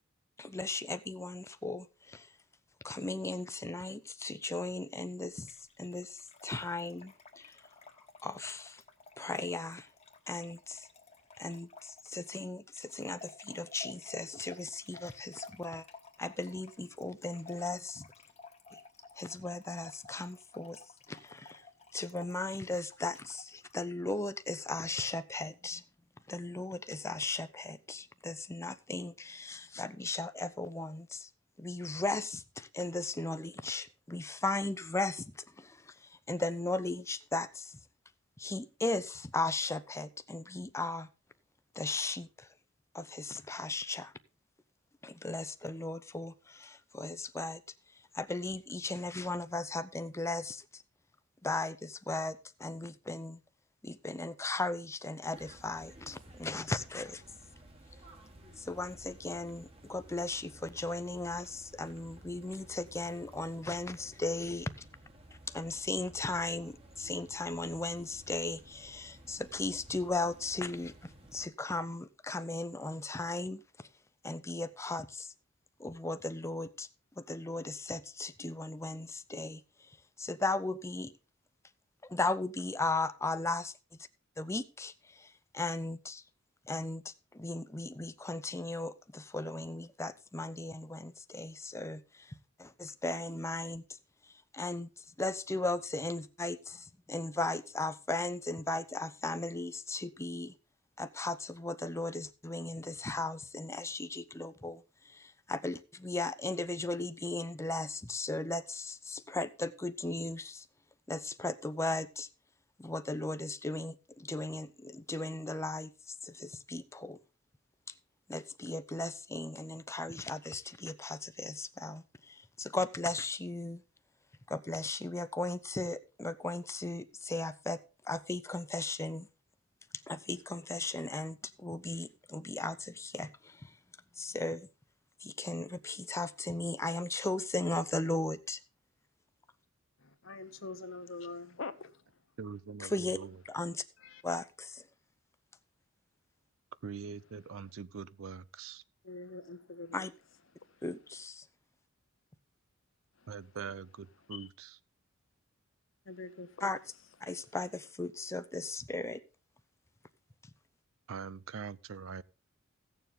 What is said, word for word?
God bless you everyone for coming in tonight to join in this in this time of prayer and and sitting sitting at the feet of Jesus to receive of his word. I believe we've all been blessed. His word that has come forth to remind us that the Lord is our shepherd. The Lord is our shepherd. There's nothing that we shall ever want. We rest in this knowledge. We find rest in the knowledge that he is our shepherd and we are the sheep of his pasture. We bless the Lord for, for his word. I believe each and every one of us have been blessed by this word, and we've been we've been encouraged and edified in our spirits. So once again, God bless you for joining us. Um, we meet again on Wednesday, um, same time, same time on Wednesday. So please do well to to come come in on time and be a part of what the Lord what the Lord is set to do on Wednesday. So that will be that will be our, our last meeting of the week, and and we, we we continue the following week. That's Monday and Wednesday. So just bear in mind, and let's do well to invite invite our friends, invite our families to be a part of what the Lord is doing in this house in S G G Global. I believe we are individually being blessed, so let's spread the good news. Let's spread the word of what the Lord is doing, doing in doing in the lives of his people. Let's be a blessing and encourage others to be a part of it as well. So God bless you. God bless you. We are going to we're going to say our faith our faith confession, our faith confession, and we'll be we'll be out of here. So you can repeat after me. I am chosen of the Lord. I am chosen of the Lord. Chosen Created of the Lord. Unto works. Created unto good works. I bear good fruits. I bear good fruits. I bear good fruits. Characterized by the fruits of the Spirit. I am characterized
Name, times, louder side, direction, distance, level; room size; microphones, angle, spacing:
voice 1, 0.4-2.3 2.8-7.6 8.2-8.8 9.2-9.9 10.3-10.9 11.4-15.9 16.2-18.0 18.7-18.8 19.2-20.8 21.1-21.6 21.9-25.8 26.3-31.3 31.6-37.8 38.4-41.1 41.7-42.5 42.9-44.1 45.0-47.6 48.1-50.8 51.4-53.4 53.8-57.2 58.6-64.7 65.5-73.9 74.2-75.3 75.8-76.9 77.2-79.9 80.2-81.1 82.0-84.1 84.4-86.2 86.7-92.3 92.6-93.8 94.2-94.9 95.2-100.5 101.0-110.7 111.1-112.3 112.8-117.2 118.3-123.8 124.5-129.3 130.1-133.8 134.2-134.7 135.2-138.6 142.8-143.2 143.5-143.8 144.2-144.9 149.9-150.1 150.8-151.5 156.6-156.8 157.2-159.2, left 2 dB, 15° left, 0.6 m, -37 dB
Trickle dribble / Fill (with liquid), 5.4-23.8, left 4 dB, 30° left, 1.3 m, -54 dB
sound 1, 55.3-71.5, right 1 dB, 30° right, 1.8 m, -55 dB
voice 2, 140.0-142.0 144.0-144.2 149.0-150.1 150.6-150.8 153.2-153.3 154.3-154.5 156.1-156.7, left 3 dB, 70° left, 1.0 m, -44 dB
voice 3, 142.4-143.4 146.8-148.8 153.3-154.8 161.1-162.2, right 6 dB, 75° right, 0.5 m, -43 dB
16.5 x 7.0 x 3.7 m
head